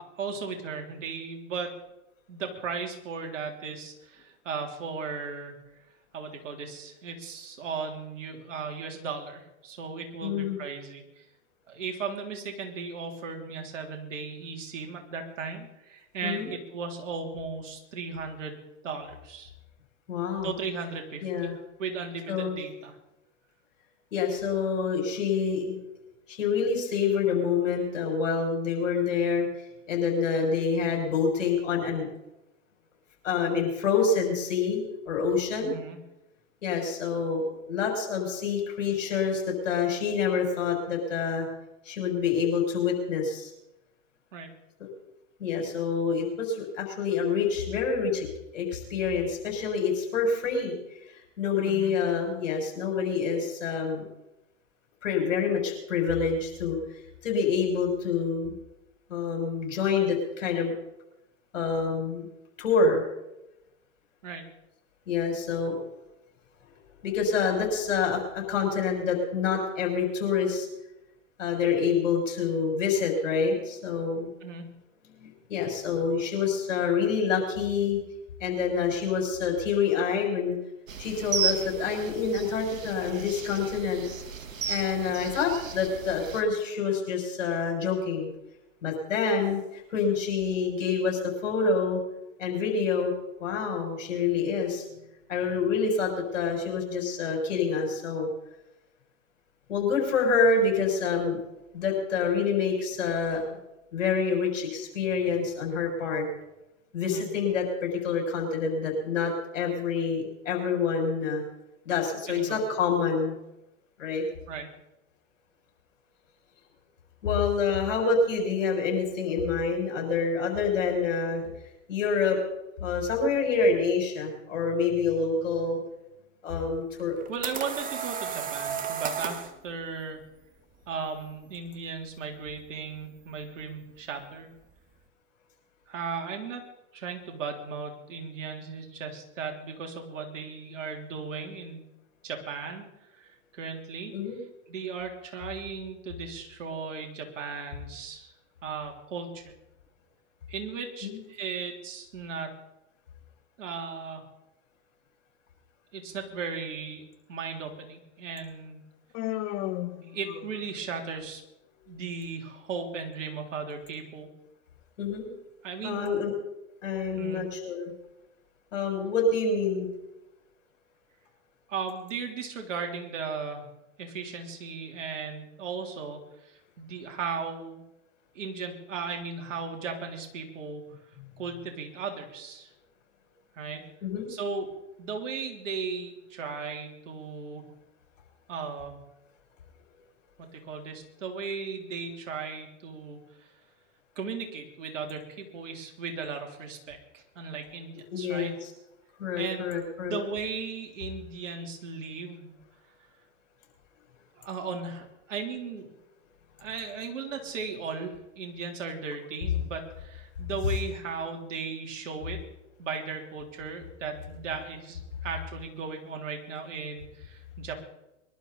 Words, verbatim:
Also with her, they but the price for that is uh for uh, what they call this. It's on U, uh, U S dollar, so it will be Mm. pricey. If I'm not mistaken, they offered me a seven day eSIM at that time, and Mhm. it was almost three hundred dollars to Wow. three hundred fifty Yeah. with unlimited So data. yeah, so she she really savored the moment uh, while they were there, and then uh, they had boating on an uh, I mean frozen sea or ocean. Mm-hmm. Yes, so lots of sea creatures that uh, she never thought that uh, she would be able to witness. Right. Yeah, so it was actually a rich, very rich experience. Especially it's for free. Nobody, Mm-hmm. uh, yes, nobody is um, pri- very much privileged to to be able to um, join that kind of um, tour. Right. Yeah, so because uh, that's uh, a continent that not every tourist uh, they're able to visit, right? So Mm-hmm. yeah, so she was uh, really lucky, and then uh, she was uh, teary eyed when she told us that I'm in Antarctica, in this continent. And uh, I thought that uh, at first she was just uh, joking. But then when she gave us the photo and video, wow, she really is. I really really thought that uh, she was just uh, kidding us. So, well, good for her because um, that uh, really makes a very rich experience on her part Mm-hmm. visiting that particular continent that not every everyone uh, does. So Can it's not go. common, right? Right. Well, uh, how about you? Do you have anything in mind other other than uh, Europe, uh, somewhere here in Asia, or maybe a local um, tour? Well, I wanted to go to Japan, but after um, Indians migrating, my dream shattered. Uh, I'm not trying to badmouth Indians. It's just that because of what they are doing in Japan currently, Mm-hmm. they are trying to destroy Japan's uh, culture, in which it's not uh, it's not very mind opening, and it really shatters the hope and dream of other people. Mm-hmm. I mean, Um, I'm not mm, sure. Um, what do you mean? um, they're disregarding the efficiency and also the how Indian, uh, I mean, how Japanese people cultivate others, right? Mm-hmm. So the way they try to, uh, what they call this, the way they try to communicate with other people is with a lot of respect, unlike Indians, right? Yes. Correct. And Correct. the Correct. way Indians live uh, on, I mean, I, I will not say all Indians are dirty, but the way how they show it by their culture that that is actually going on right now in Japan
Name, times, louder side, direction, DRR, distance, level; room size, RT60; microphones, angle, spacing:
voice 1, 0.0-1.7 2.3-5.6 6.1-11.2 11.7-19.5 20.4-21.5 21.8-23.0 35.6-36.0 44.3-44.5 51.6-51.9 64.2-64.4 74.4-74.7 107.0-107.3 112.3-112.7 114.5-114.7 127.3-130.3 130.9-134.5 135.9-136.6 136.9-141.8 142.2-144.1 144.7-148.3 148.6-149.5 150.5-152.6 153.6-154.3 155.9-157.0 157.3-158.9 160.0-161.4 161.9-164.3 165.6-166.3 167.2-167.4 171.7-173.7 174.0-177.8 178.3-180.9 181.4-182.7 183.5-183.9 184.3-184.7 185.0-187.7 188.5-189.0 190.4-193.5 194.1-198.5 199.3-199.7 200.0-202.6 204.3-205.9 206.6-212.4 212.8-217.8, right 5 dB, 70° right, 3 dB, 3.6 m, -36 dB
voice 2, 10.2-10.6 16.2-16.5 20.1-20.5 21.2-21.5 22.3-22.6 24.1-25.8 26.3-29.5 29.9-32.1 33.2-35.7 36.6-37.4 37.7-41.5 41.8-43.5 45.4-48.3 48.5-50.7 51.1-54.0 55.0-58.5 59.1-60.7 61.5-62.3 62.6-63.0 65.1-65.7 67.0-70.7 71.4-74.3 75.2-78.0 78.4-80.6 81.0-84.0 84.7-88.3 88.8-92.0 92.4-93.1 93.4-94.8 95.3-98.3 99.7-101.4 101.7-103.6 103.9-106.3 106.9-111.4 111.8-113.3 114.0-114.2 117.2-121.4 121.9-122.4 122.8-125.8 126.4-127.2 144.1-144.4 151.0-151.2 165.0-165.3 165.8-166.3 166.8-167.9 168.7-169.9 181.1-181.3 184.0-184.3 198.1-198.7 199.2-200.2, left 5 dB, 70° left, 1 dB, 6.8 m, -27 dB
sound 1, 80.9-86.4, right 7 dB, 85° right, 1.6 m, -34 dB
sound 2, 127.0-129.5, right 7 dB, 20° right, 1.7 m, -33 dB
Human voice, 159.1-160.9, left 15 dB, 40° left, 1.3 m, -34 dB
24.0 x 12.5 x 4.2 m, 0.93 s
hypercardioid pair, 105°, 39 cm